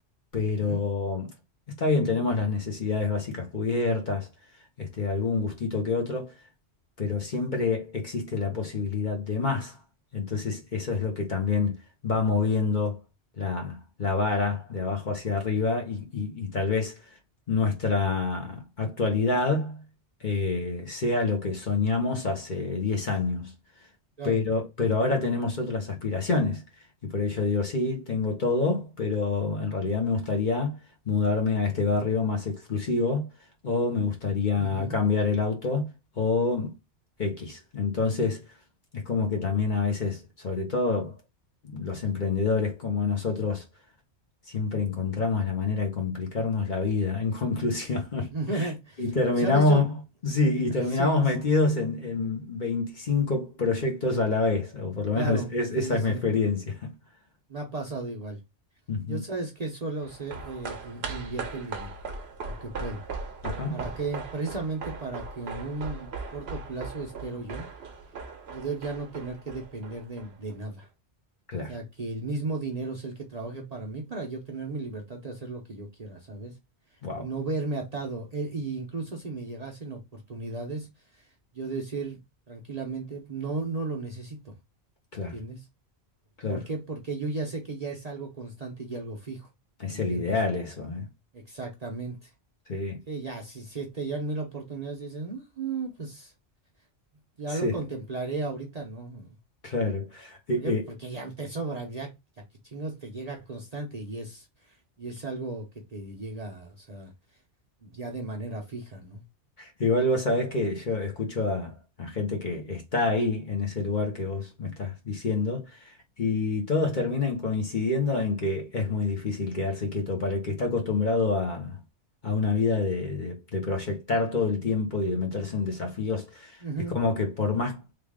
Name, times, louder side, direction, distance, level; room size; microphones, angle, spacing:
voice 1, 0.3-1.3 1.8-4.3 4.8-6.3 7.0-9.8 10.1-11.8 12.0-13.0 13.4-17.0 17.5-19.8 20.2-23.5 24.2-26.6 27.0-30.8 31.0-33.3 33.6-35.9 36.2-36.7 37.2-38.4 38.9-41.1 41.6-43.6 44.5-48.7 49.0-49.9 50.2-56.9 58.9-59.2 63.4-63.8 71.5-71.8 77.0-77.3 85.1-85.4 86.4-86.6 89.8-91.1 92.7-93.0 97.5-97.7 99.6-100.9 109.6-121.8 122.2-126.6 126.9-127.8, left 3 dB, 45° left, 1.0 m, -27 dB
voice 2, 34.5-35.0 48.3-49.0 49.4-49.8 50.7-51.4 55.1-55.5 55.8-56.2 57.5-58.4 59.1-61.9 62.5-63.0 63.7-67.7 68.5-70.9 71.7-76.6 77.2-80.9 81.1-81.2 81.5-82.2 82.5-84.6 85.3-85.7 86.5-89.5 89.9-90.3 91.3-92.3 93.1-96.3 97.4-99.4 100.6-102.1 102.6-105.7 105.9-107.1 107.8-109.2 126.6-127.0, right 3 dB, 40° right, 0.7 m, -35 dB
sound 1, 60.0-70.6 70.8-70.9, right 4 dB, 65° right, 1.0 m, -39 dB
3.3 x 2.4 x 3.5 m
omnidirectional pair, 1.2 m